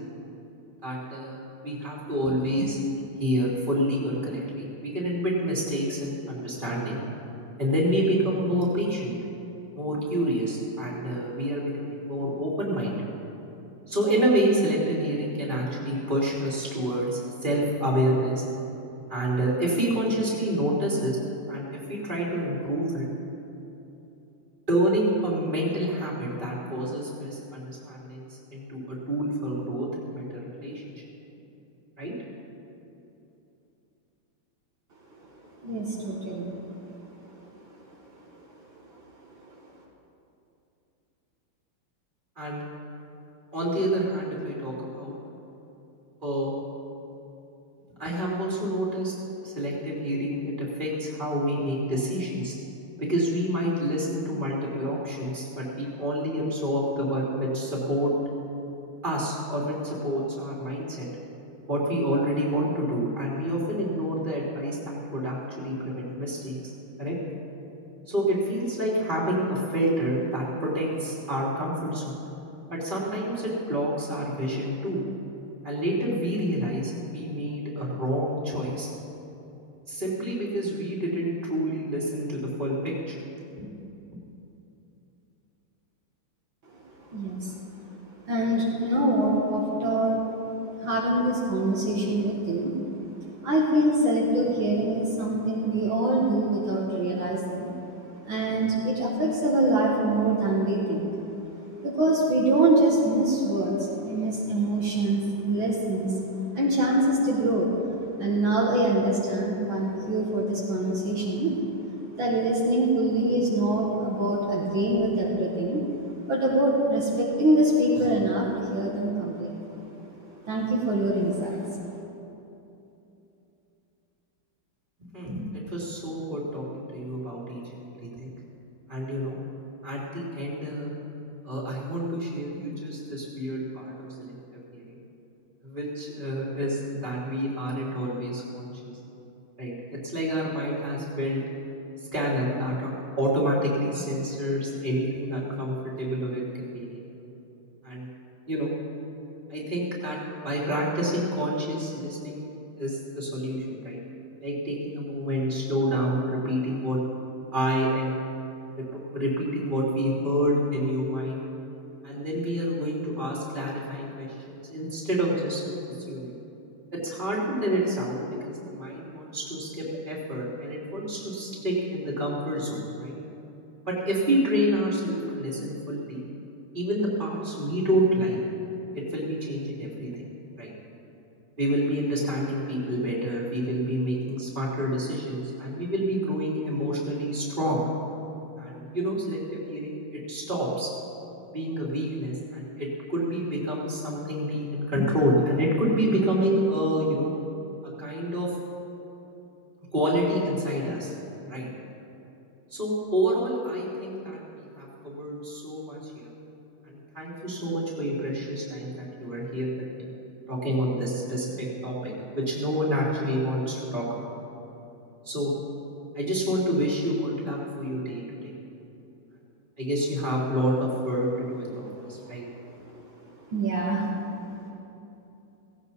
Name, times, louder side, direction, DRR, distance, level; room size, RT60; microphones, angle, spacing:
voice 1, 0.8-2.8 3.2-7.0 7.6-9.2 9.7-13.0 13.9-18.4 19.1-21.2 21.5-23.1 24.7-30.9 32.0-32.1 42.4-42.6 43.5-45.1 46.2-46.5 48.0-49.1 49.4-52.5 53.0-58.1 59.0-61.1 61.7-67.1 68.1-72.2 72.7-75.0 75.6-78.9 79.9-83.3 83.6-83.7 125.1-128.3 128.9-129.4 129.8-130.9 131.4-135.0 135.6-138.9 139.6-141.4 142.1-142.9 143.2-147.0 147.8-148.1 148.5-148.7 149.5-150.2 150.4-152.5 152.8-154.0 154.4-157.0 157.5-158.2 158.8-161.4 162.0-166.3 166.9-173.1 173.8-176.2 176.7-178.4 178.9-180.2 180.6-180.7 181.6-187.8 188.6-190.9 191.5-197.3 198.0-198.5 199.9-201.1 201.5-201.7 202.7-206.3 206.8-210.1 210.5-214.3 215.2-215.5 216.1-218.6 219.8-222.4, equal, 20° right, -5 dB, 3.3 m, -28 dB
voice 2, 35.6-36.6 87.1-87.5 88.3-90.5 90.8-92.7 93.4-97.7 98.2-101.1 101.8-106.2 106.5-107.8 108.2-111.6 112.1-116.0 116.3-119.9 120.4-121.8 223.5-224.1, right 1 dB, 65° right, -4 dB, 2.5 m, -24 dB
17.5 x 17.0 x 4.1 m, 2.9 s
omnidirectional pair, 2.4 m